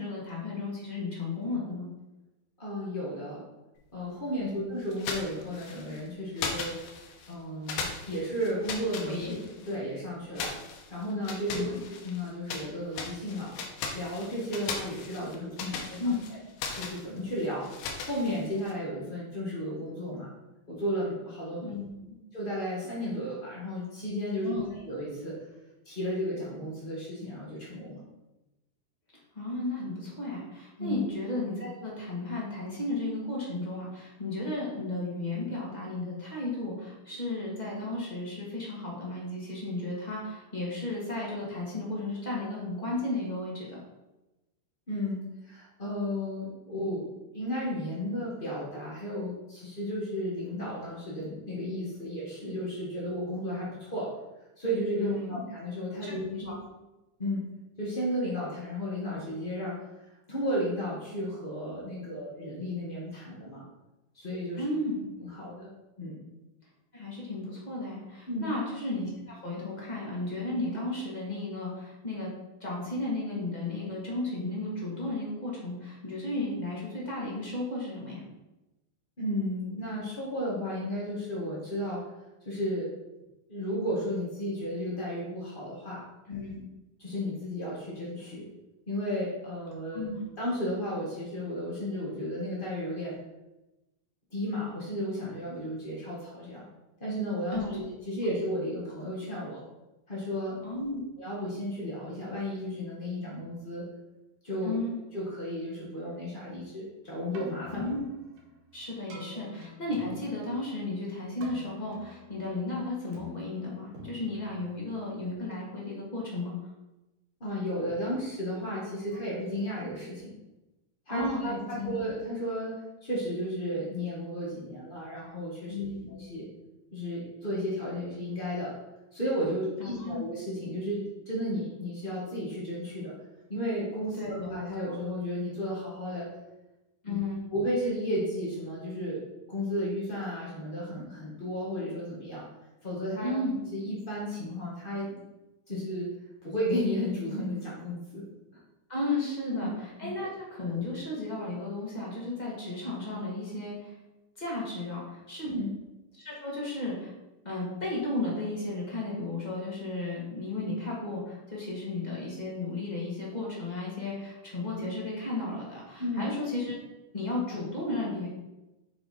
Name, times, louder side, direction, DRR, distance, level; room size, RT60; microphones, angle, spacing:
voice 1, 0.0-1.9 4.4-4.6 9.1-9.3 11.5-11.8 16.0-16.2 21.6-21.9 24.4-24.7 29.3-43.8 55.0-55.4 56.0-56.6 64.5-65.0 66.9-72.3 72.6-78.2 86.3-86.6 89.9-90.2 97.5-97.8 100.6-101.0 104.6-104.9 107.7-108.0 108.7-116.6 121.1-121.9 125.7-126.1 129.8-130.2 134.2-134.5 134.8-134.9 137.0-137.4 143.2-143.6 148.9-149.7 150.0-153.9 154.4-155.5 156.1-157.1 157.4-166.8 167.1-168.3, left 2 dB, 15° left, -5 dB, 1.4 m, -34 dB
voice 2, 2.6-3.4 3.9-6.7 7.3-10.5 10.9-11.7 12.0-13.5 13.9-16.0 16.3-16.4 16.7-17.7 18.0-20.3 20.7-21.7 22.3-24.5 24.8-25.3 25.8-28.0 30.8-31.0 44.9-47.1 47.3-54.1 54.6-56.2 57.2-57.4 57.8-59.8 60.3-63.6 64.1-64.6 65.2-65.7 66.0-66.2 68.3-68.5 79.2-82.0 82.4-82.9 83.5-86.0 87.0-88.4 88.9-90.0 90.4-93.1 94.3-96.6 97.0-97.8 98.0-99.6 100.1-100.6 101.2-103.8 104.4-104.7 105.1-107.8 109.3-109.4 117.4-120.3 121.1-125.7 126.1-126.5 126.9-128.7 129.1-133.1 133.5-136.3 137.0-137.1 137.5-139.2 139.5-142.4 142.8-143.3 143.7-145.2 145.7-146.1 146.4-148.2 149.5-149.7 150.0-150.1 155.4-155.7 166.0-166.3, equal, 60° left, -6 dB, 0.5 m, -33 dB
sound 1, 4.9-6.0 6.4-7.3 7.7-9.8 10.3-12.7 12.9-18.7, left 5 dB, 85° left, 3.0 m, -38 dB
Keyboard (musical), 107.2-115.3, left 1 dB, 65° right, 3.0 m, -47 dB
7.8 x 5.6 x 4.3 m, 1.0 s
omnidirectional pair, 4.4 m